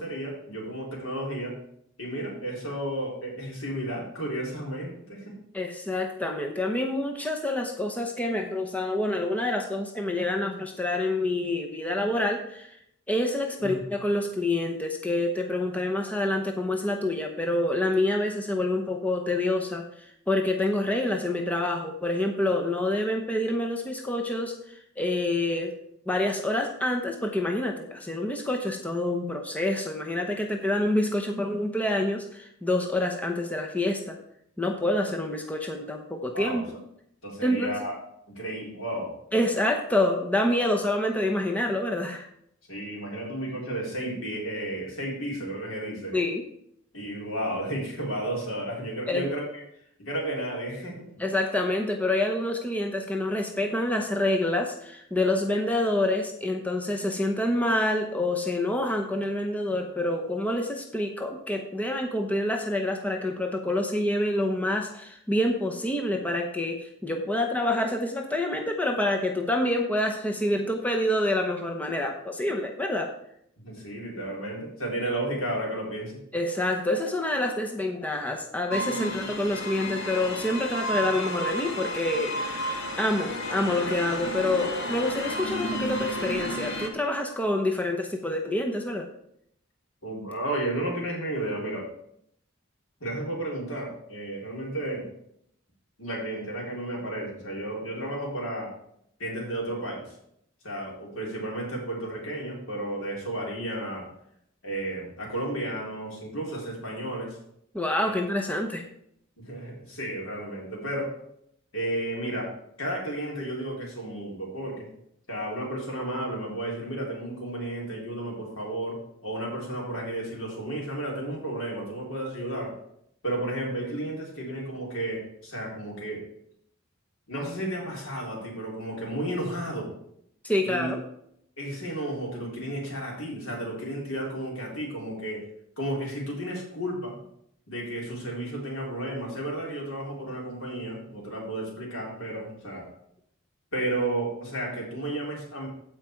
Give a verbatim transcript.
sería yo como tecnología. Y mira, eso es es similar, curiosamente. Exactamente. A mí muchas de las cosas que me frustran, bueno, algunas de las cosas que me llegan a frustrar en mi vida laboral es la experiencia con los clientes, que te preguntaré más adelante cómo es la tuya, pero la mía a veces se vuelve un poco tediosa porque tengo reglas en mi trabajo. Por ejemplo, no deben pedirme los bizcochos eh, varias horas antes, porque imagínate, hacer un bizcocho es todo un proceso. Imagínate que te pidan un bizcocho por un cumpleaños dos horas antes de la fiesta. No puedo hacer un bizcocho en tan poco Wow, tiempo. eso, eso Entonces, sería great, wow. exacto, da miedo solamente de imaginarlo, ¿verdad? Sí, imagínate un bizcocho de seis, pi- eh, seis pisos, creo que se dice. Sí. Y wow, que va dos horas. Yo creo, yo creo que, yo creo que nadie. Exactamente, pero hay algunos clientes que no respetan las reglas de los vendedores, y entonces se sientan mal o se enojan con el vendedor, pero ¿cómo les explico? Que deben cumplir las reglas para que el protocolo se lleve lo más bien posible, para que yo pueda trabajar satisfactoriamente, pero para que tú también puedas recibir tu pedido de la mejor manera posible, ¿verdad? Sí, literalmente. O sea, tiene lógica ahora que lo pienso. Exacto, esa es una de las desventajas. A veces el trato con los clientes, pero siempre trato de dar lo mejor de mí porque amo, amo lo que hago, pero me gustaría escuchar un poquito tu experiencia. Tú trabajas con diferentes tipos de clientes, ¿verdad? Um, ah, Oye, no, no tienes ni idea, mira. Gracias por preguntar. Eh, realmente la clientela que a mí me aparece, o sea, yo, yo trabajo para clientes de otro país, o sea, principalmente puertorriqueños, pero de eso varía eh, a colombianos, incluso a españoles. Wow, qué interesante. Sí, realmente, pero eh, mira, cada cliente yo digo que es un mundo, porque o sea, una persona amable me puede decir, mira, tengo un inconveniente, ayúdame por favor, o una persona por aquí decirlo sumisa, mira, tengo un problema, tú me puedes ayudar. Pero, por ejemplo, hay clientes que vienen como que, o sea, como que no sé si te ha pasado a ti, pero como que muy enojado. Sí, claro. Y ese enojo te lo quieren echar a ti, o sea, te lo quieren tirar como que a ti, como que, como que si tú tienes culpa de que su servicio tenga problemas. Es verdad que yo trabajo por una compañía, no te la puedo explicar, pero, o sea, pero, o sea, que tú me llames a,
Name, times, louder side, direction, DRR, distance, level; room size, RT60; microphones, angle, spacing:
voice 1, 0.0-1.6 2.0-5.3 13.6-13.8 36.3-36.6 37.2-38.0 38.3-39.1 42.7-46.2 46.9-49.4 50.0-51.1 73.6-76.2 90.0-91.9 93.0-95.1 96.0-98.7 99.2-100.1 100.6-104.1 104.6-107.4 109.4-111.1 111.7-112.5 112.8-114.9 115.3-122.7 123.2-126.3 127.3-129.9 130.6-130.9 131.6-135.5 135.8-137.2 137.7-142.9 143.7-145.7, right 1 dB, 85° left, -2 dB, 3.7 m, -33 dB
voice 2, 5.5-12.8 13.1-24.6 25.0-25.7 26.1-34.2 34.6-36.7 37.4-37.7 39.3-42.3 46.1-46.4 49.1-49.3 51.2-73.1 76.3-82.5 83.0-89.1 107.7-108.8 130.4-131.0, left 1 dB, 5° left, 3 dB, 0.8 m, -27 dB
sound 1, 78.7-86.9, equal, 65° left, 1.5 m, -32 dB
15.0 x 5.1 x 4.5 m, 0.72 s
head